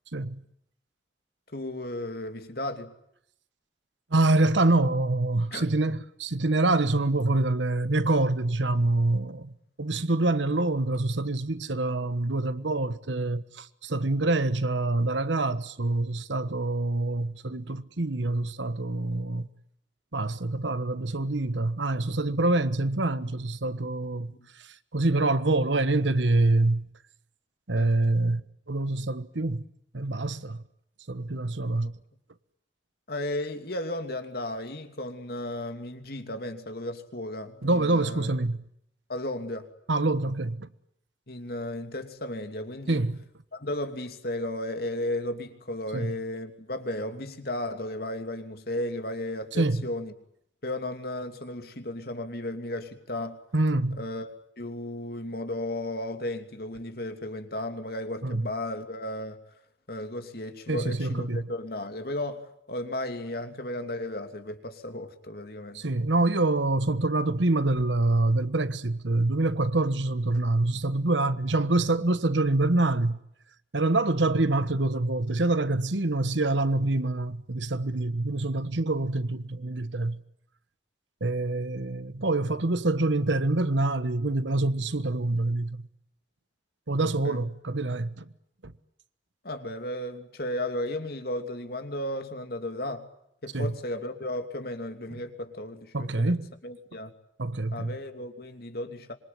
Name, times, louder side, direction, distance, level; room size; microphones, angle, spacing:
voice 1, 0.1-0.4 4.1-9.5 9.8-19.5 20.1-24.3 24.6-26.9 27.7-28.4 28.7-29.6 29.9-30.6 31.1-32.0 37.6-38.6 39.9-40.7 42.9-43.3 45.9-46.2 49.6-49.9 53.5-54.1 58.2-58.5 60.7-61.4 65.7-73.2 73.7-80.2 81.2-85.8 86.9-88.3 88.6-88.7 93.5-93.7 95.9-96.5 97.4-97.9, right 2 dB, 85° right, 1.3 m, -26 dB
voice 2, 1.5-2.9 5.5-5.6 24.3-24.4 27.7-27.9 31.7-31.9 33.1-38.3 39.1-39.7 41.3-43.0 43.5-50.1 50.6-53.4 54.0-59.4 59.9-65.8 87.0-87.4 89.4-93.1 93.4-96.4 96.6-97.1 97.7-99.1, left 1 dB, 55° left, 2.8 m, -34 dB
26.0 x 23.5 x 9.5 m
head